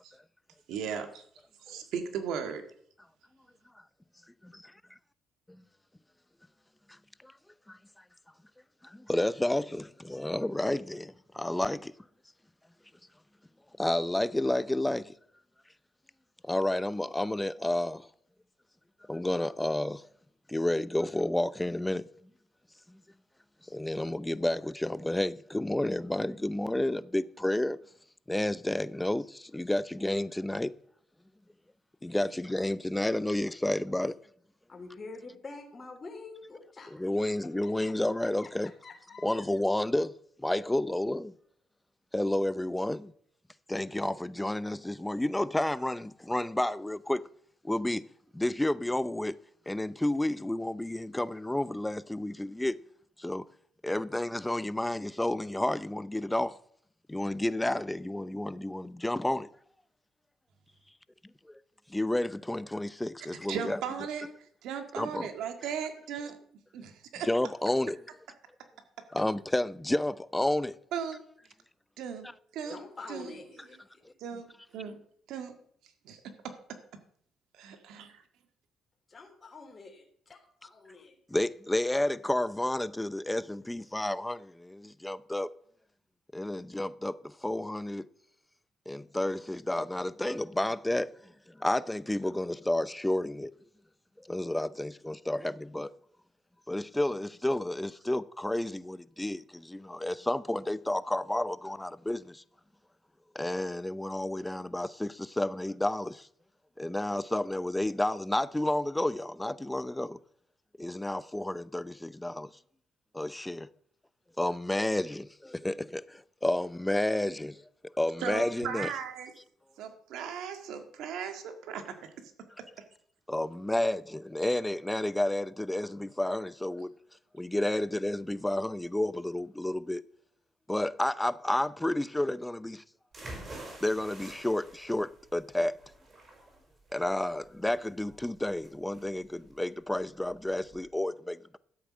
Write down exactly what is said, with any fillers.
Yeah. Speak the word. Well, that's awesome. All right then. I like it. I like it, like it, like it. All right, I'm I'm gonna uh I'm gonna uh get ready to go for a walk here in a minute. And then I'm gonna get back with y'all. But hey, good morning, everybody. Good morning. A big prayer. NASDAQ notes. You got your game tonight. You got your game tonight. I know you're excited about it. I repaired it back, my wings. Your wings, your wings all right, okay. Wonderful Wanda, Michael, Lola. Hello everyone. Thank y'all for joining us this morning. You know time running running by real quick. We'll be this year will be over with, and in two weeks we won't be in coming in the room for the last two weeks of the year. So everything that's on your mind, your soul, and your heart, you want to get it off. You want to get it out of there. You want you want you want to jump on it. Get ready for twenty twenty-six. That's what jump we got. Jump on it. Jump, jump on, on it like that. Jump. Jump on it. I'm telling. Jump on it. Boom. Dun, dun, jump on it. Dun, dun, dun. Jump on it. Jump on it. They they added Carvana to the S and P five hundred, and it jumped up, and it jumped up to four hundred thirty-six dollars. Now the thing about that, I think people are going to start shorting it. That's what I think is going to start happening. But but it's still it's still it's still crazy what it did, because you know at some point they thought Carvana was going out of business, and it went all the way down to about six to seven, eight dollars, and now something that was eight dollars not too long ago, y'all, not too long ago, is now four hundred thirty-six dollars a share. Imagine, imagine, imagine surprise. that. Surprise, surprise, surprise. Imagine, and they, now they got added to the S and P five hundred. So when, when you get added to the S and P five hundred, you go up a little, a little bit. But I, I, I'm pretty sure they're going to be, they're going to be short, short attacked, and uh, that could do two things. One thing, it could make the price drop drastically, or it could make the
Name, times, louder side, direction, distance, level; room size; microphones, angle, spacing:
voice 1, 0.7-1.2 1.6-2.6 63.5-64.3 64.6-66.4 66.7-67.3 70.9-71.2 72.0-72.8 73.1-73.3 74.2-74.5 74.7-75.0 75.3-75.5 76.0-76.8 77.5-78.2 118.2-119.3 119.8-122.3, right 7 dB, 85° right, 1.8 m, -37 dB
voice 2, 8.8-11.9 13.8-15.1 16.4-18.1 19.1-20.1 20.5-22.0 22.9-23.0 23.7-27.8 28.3-30.7 32.0-34.2 37.0-38.7 39.2-40.1 40.4-41.3 42.1-43.1 43.7-47.2 47.6-48.1 48.3-49.4 49.7-52.7 53.2-53.5 53.8-56.6 57.1-59.5 61.9-63.8 65.0-65.3 67.2-68.0 69.1-70.7 72.7-72.8 81.3-85.5 86.3-88.1 88.9-91.1 91.6-93.5 94.2-95.9 96.7-102.4 103.3-106.3 106.8-110.2 110.8-112.5 113.1-113.7 114.4-117.6 118.0-118.9 123.3-126.9 127.3-130.0 130.7-132.8 133.8-135.8 136.9-141.6, left 1 dB, 10° left, 0.6 m, -31 dB
voice 3, 32.0-32.3 34.0-34.1 34.7-37.3 37.6-37.9 38.4-39.4 72.7-74.0 79.1-81.1, left 3 dB, 30° left, 3.4 m, -47 dB
sound 1, 133.1-140.8, right 1 dB, 35° right, 5.9 m, -48 dB
13.0 x 8.1 x 6.2 m
cardioid pair, 90°, 0 cm